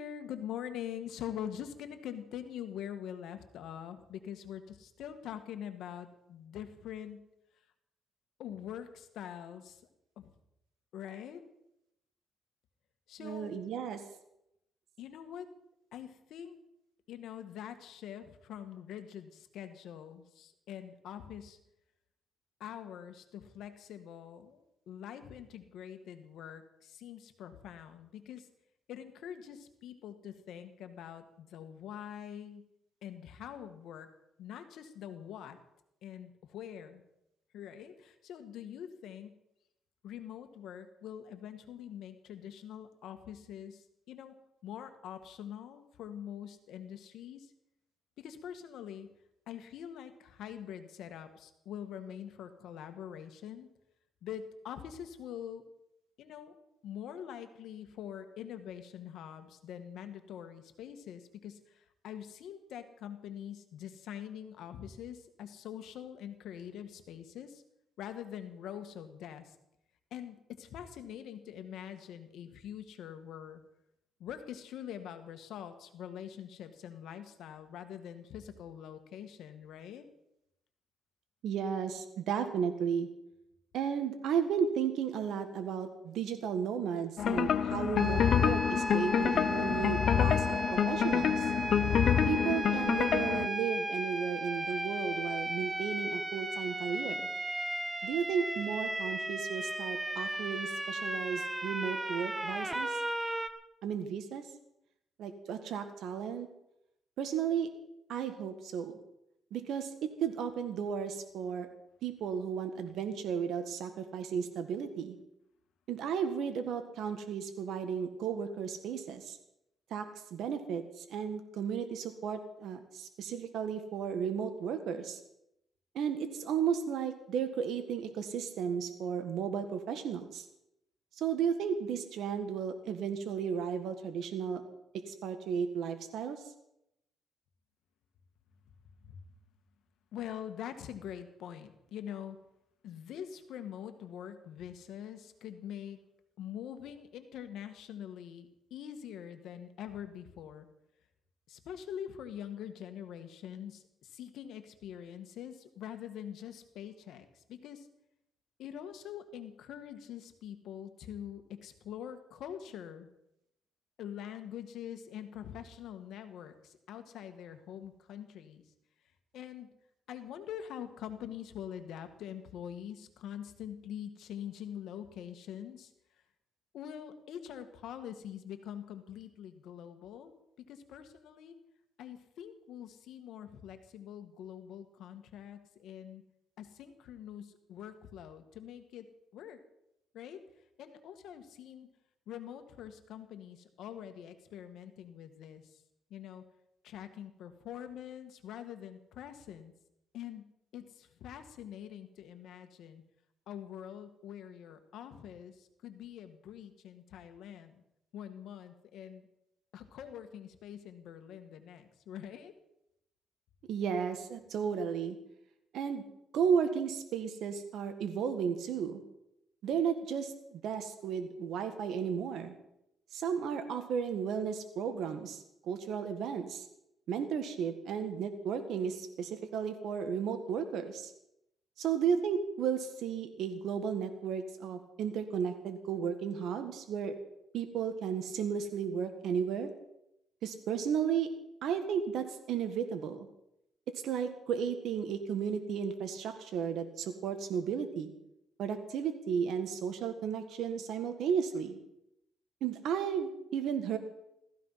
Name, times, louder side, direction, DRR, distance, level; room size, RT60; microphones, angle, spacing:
voice 1, 0.0-7.2 8.4-9.8 10.2-10.3 10.9-11.4 13.1-13.6 15.0-15.5 15.9-16.6 17.1-21.6 22.6-28.5 28.9-32.6 33.0-34.1 34.4-35.6 36.0-37.0 37.5-39.3 40.0-44.3 44.6-47.5 48.2-49.1 49.5-53.7 54.2-55.7 56.2-56.6 56.8-67.6 68.0-69.6 70.1-73.6 74.2-80.1 139.0-139.2 140.1-142.4 142.8-146.0 146.4-150.7 151.5-157.9 158.6-163.1 164.0-168.6 169.3-169.7 170.1-175.9 176.7-181.6 182.0-186.2 186.6-189.1 189.3-189.6 190.1-190.4 190.8-191.9 192.3-195.8 196.1-196.4 196.8-199.7 200.1-200.5 200.7-203.0 203.5-207.8 208.1-209.2 209.7-212.5, left 9 dB, 80° left, 8 dB, 1.9 m, -44 dB
voice 2, 13.2-14.0 81.4-83.1 83.7-91.4 92.2-97.3 98.0-102.9 103.8-104.4 105.2-106.5 107.2-107.7 108.1-109.0 109.5-109.9 110.2-111.7 112.0-115.2 115.9-119.4 119.9-125.2 125.9-130.4 131.2-134.6 135.1-136.4 213.7-215.2 215.7-216.0 216.3-219.0 219.6-222.5 223.1-225.4 225.7-226.6 227.1-231.1 231.8-237.1 237.5-239.7 240.4-241.3 241.6-243.3 244.0-248.1 248.6-251.8 252.6-254.0, right 7 dB, 75° right, 7 dB, 1.6 m, -34 dB
sound 1, 87.2-93.5, left 8 dB, 60° left, 0.8 m, -28 dB
sound 2, 88.0-103.5, right 1 dB, 15° right, 1.4 m, -35 dB
16.0 x 14.5 x 5.8 m, 0.81 s
cardioid pair, 90°, 0 cm